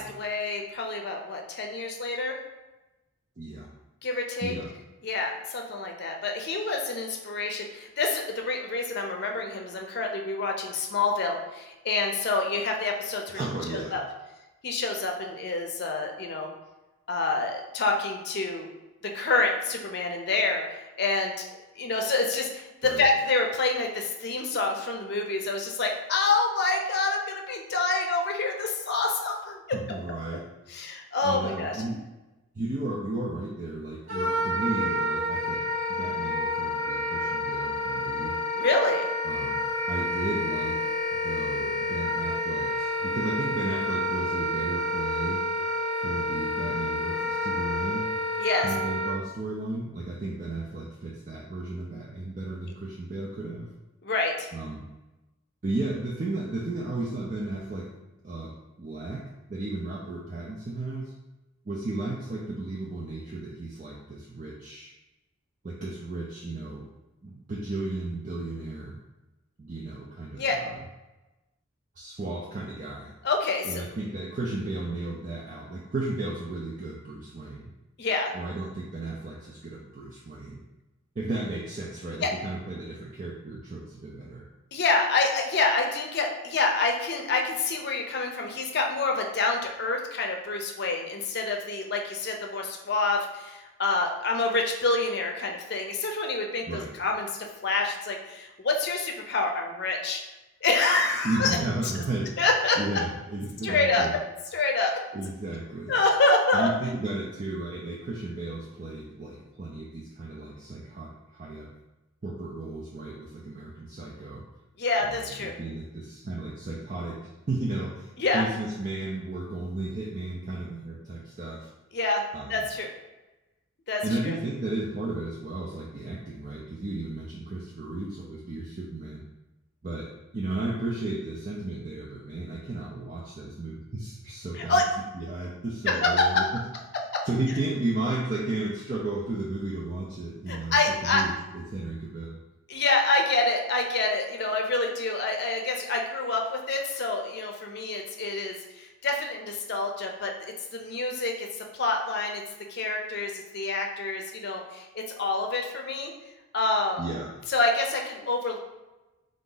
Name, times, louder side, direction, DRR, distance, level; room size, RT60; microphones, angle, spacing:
voice 1, 0.0-2.4 4.0-4.5 5.0-13.4 13.9-14.0 14.6-16.5 17.1-18.7 19.0-21.3 21.8-29.8 30.7-31.8 38.6-39.1 48.4-48.7 54.0-54.5 70.4-70.6 73.2-73.8 78.0-78.3 82.2-82.3 84.7-100.2 100.6-101.6 102.4-102.8 103.6-104.1 104.5-105.0 105.9-106.7 114.8-115.5 118.2-118.4 121.9-122.2 122.5-122.9 123.9-124.4 134.5-134.8 135.9-136.4 137.1-137.2 140.5-141.2 142.7-150.3 150.7-151.5 151.7-152.4 152.7-156.1 156.5-157.0 157.5-158.6, left 3 dB, 50° left, 2 dB, 0.6 m, -27 dB
voice 2, 3.4-3.7 4.4-4.7 13.3-13.9 22.8-23.1 29.7-30.4 30.7-30.8 31.2-32.0 32.5-35.6 35.9-38.4 39.2-39.6 39.9-45.4 46.0-48.1 48.6-53.7 54.5-54.8 55.6-57.9 58.2-61.1 61.6-64.9 65.6-66.8 67.2-69.0 69.6-70.8 72.0-73.1 73.6-77.7 78.3-80.6 81.2-84.4 96.7-96.9 101.2-102.3 102.8-104.1 105.1-105.9 106.5-111.7 112.2-114.4 115.0-121.7 122.3-122.6 124.0-129.2 129.8-134.8 135.1-136.4 137.2-142.4 157.0-157.3, right 2 dB, 35° right, -3 dB, 0.4 m, -34 dB
Wind instrument woodwind instrument, 34.1-49.2, left 1 dB, 70° right, 1.0 m, -29 dB
4.0 x 2.5 x 3.8 m, 1.0 s
head